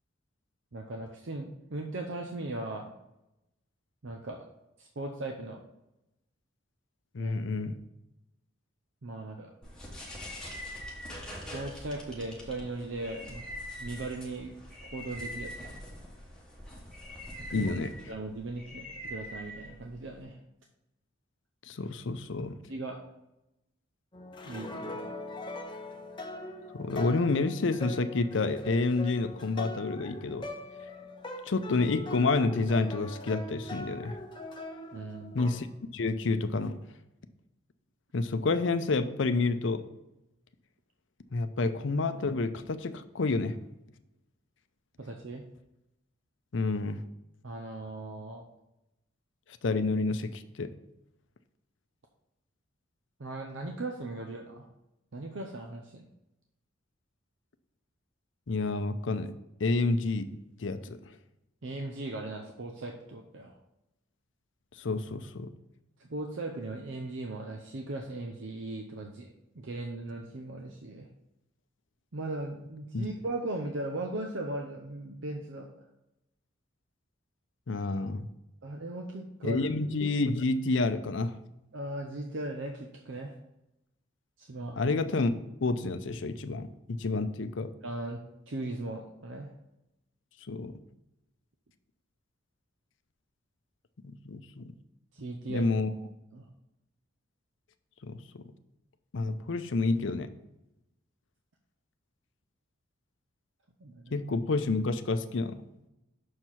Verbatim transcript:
なんか、あの、普通に運転を楽しみには、なんか、スポーツタイプの、うんうん。まあ、なんか、スポーツタイプで二人乗りで、身軽に行動できるやつだね。いいよね。こちらを自分で来てくださいみたいな感じだよね。そうそうそう。気がいいよね。そう俺もメルセデスのさっき言った エーエムジー のコンバータブルがいいけど、ちょっとね、一個前のデザインとか好きだったりするんだよね。うん。にせんじゅうきゅうとかの。そこら辺さ、やっぱり見ると、やっぱりコンバータブル形かっこいいよね。形うん。あの二人乗りの席って。ー、まあ、何クラスにもよるよな。何クラスの話してんの？いやー、わかんない。エーエムジー ってやつ。エーエムジー があれな、スポーツタイプってことだよ。そうそうそう。スポーツタイプには エーエムジー も、なんか C クラス エーエムジー とか、G、ゲレンデの G もあるし。まだ G ワゴンみたいなワゴン車もあるじゃん、ベンツの。ああ。あれも結構ある。エーエムジー ジーティーアール かな。ああ、ジーティーアール ね、結局ね。一番。あれが多分、スポーツのやつでしょ、一番。一番っていうか。ああ、チューリズムあれ。そう。そうそう。で ジーティーアール。も、そうそう。まあ、ポルシェもいいけどね。結構ポルシェ昔から好きなの。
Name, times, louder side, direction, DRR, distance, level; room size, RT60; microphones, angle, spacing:
voice 1, 0.7-2.9 4.0-4.5 4.8-5.6 7.2-7.3 9.0-9.5 11.5-13.4 13.8-14.5 14.8-15.7 17.5-17.7 18.1-20.4 22.7-23.0 24.5-25.2 34.9-35.4 45.0-45.4 47.4-48.5 53.2-54.7 55.1-56.1 61.6-63.5 66.0-71.1 72.1-75.7 78.6-79.6 81.7-83.4 84.4-84.8 87.8-88.2 88.5-89.5 95.1-95.7 96.3-96.5 103.8-104.1, right 2 dB, 70° right, 3 dB, 0.7 m, -38 dB
voice 2, 7.1-7.8 17.5-17.9 21.6-22.6 26.7-30.5 31.5-34.2 35.3-35.7 35.9-36.8 38.1-39.8 41.3-43.6 46.5-47.0 49.6-50.7 58.5-59.3 59.6-60.3 60.6-61.0 64.8-65.5 72.9-73.0 77.7-78.3 79.4-81.4 84.8-85.3 85.6-87.7 90.5-90.7 94.0-94.7 95.5-95.9 98.0-98.4 99.1-100.3 104.1-105.6, left 3 dB, 70° left, 10 dB, 0.6 m, -29 dB
sound 1, 9.6-20.2, left 1 dB, 5° left, 1.2 m, -43 dB
sound 2, 24.1-35.6, left 2 dB, 25° left, 0.7 m, -41 dB
6.5 x 4.6 x 5.6 m, 0.91 s
head